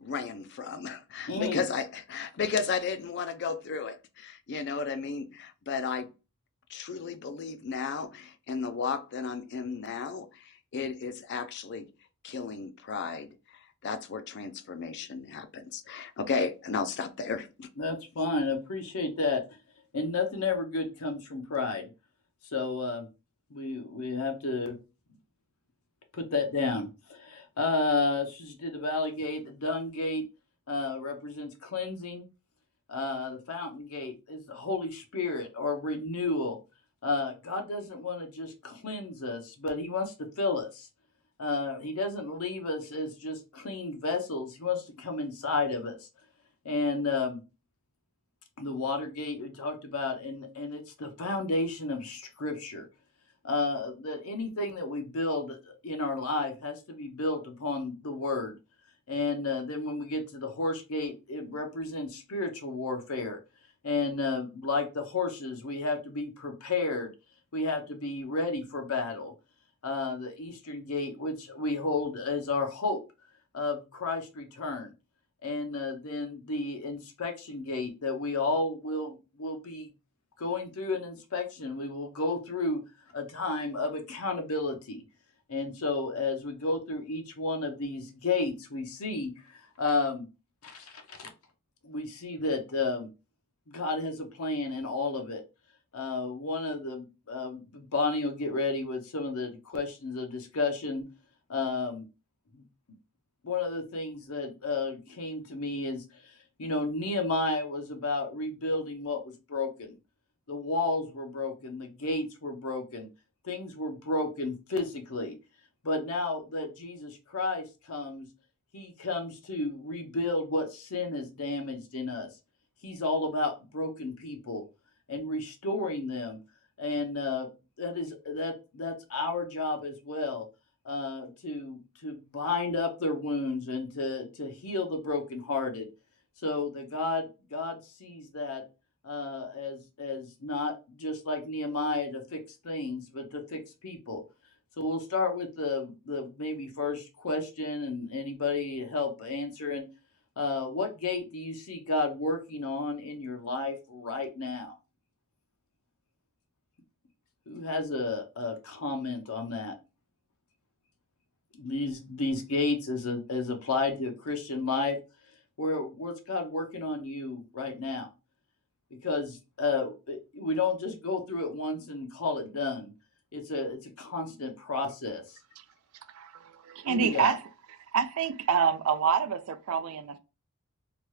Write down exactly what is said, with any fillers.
ran from mm. because I because I didn't want to go through it. You know what I mean? But I truly believe now in the walk that I'm in now, it is actually killing pride. That's where transformation happens. Okay, and I'll stop there. That's fine. I appreciate that. And nothing ever good comes from pride. So uh, we we have to put that down. Uh, so she did the Valley Gate. The Dung Gate uh, represents cleansing. Uh, the Fountain Gate is the Holy Spirit or renewal. Uh, God doesn't want to just cleanse us, but He wants to fill us. Uh, he doesn't leave us as just clean vessels. He wants to come inside of us. And um, the Water Gate we talked about, and, and it's the foundation of Scripture. Uh, that anything that we build in our life has to be built upon the Word. And uh, then when we get to the Horse Gate, it represents spiritual warfare. And uh, like the horses, we have to be prepared. We have to be ready for battle. Uh, the Eastern Gate, which we hold as our hope of Christ's return. And uh, then the Inspection Gate, that we all will will be going through an inspection. We will go through a time of accountability. And so as we go through each one of these gates, we see um, we see that um, God has a plan in all of it. Uh, one of the, uh, Bonnie will get ready with some of the questions of discussion. Um, one of the things that uh, came to me is, you know, Nehemiah was about rebuilding what was broken. The walls were broken, the gates were broken, things were broken physically. But now that Jesus Christ comes, He comes to rebuild what sin has damaged in us. He's all about broken people and restoring them, and uh, that is that that's our job as well, uh, to to bind up their wounds and to to heal the brokenhearted. So that God God sees that uh, as as not just like Nehemiah to fix things, but to fix people. So we'll start with the the maybe first question, and anybody help answering. Uh, what gate do you see God working on in your life right now? Who has a, a comment on that? These these gates as a, as applied to a Christian life, where what's God working on you right now? Because uh, we don't just go through it once and call it done. It's a it's a constant process. Candy, I I think um, a lot of us are probably in the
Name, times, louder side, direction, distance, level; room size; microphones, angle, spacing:
voice 1, 0.0-6.1 6.7-11.9 12.2-13.4 13.8-17.7, left 5 dB, 50° left, 0.4 m, -34 dB
voice 2, 1.3-1.6 17.8-19.4 19.9-21.9 22.5-23.1 23.5-24.8 26.1-30.2 30.7-32.2 32.9-36.6 37.0-40.9 41.4-46.0 46.6-47.4 48.6-52.8 53.4-58.6 59.1-63.4 63.8-67.1 67.5-69.3 69.8-73.0 73.5-74.9 75.4-79.9 80.4-82.8 83.1-85.0 85.5-89.3 89.8-90.2 90.6-91.3 91.8-93.1 93.7-95.4 95.9-101.0 101.5-102.1 102.5-102.6 103.4-106.3 106.6-109.9 110.5-113.1 113.4-115.3 115.8-118.3 118.7-122.3 122.8-124.6 125.1-126.4 126.8-127.5 127.8-130.4 130.8-135.9 136.4-138.6 139.0-144.2 144.8-149.9 150.4-154.7 157.5-159.7 161.5-165.0 165.6-168.1 168.9-172.9 173.3-175.4 176.9-177.3, left 3 dB, 80° left, 0.7 m, -32 dB
voice 3, 176.1-177.4 177.9-180.2, right 6 dB, 75° right, 0.4 m, -27 dB
2.9 x 2.3 x 3.1 m
head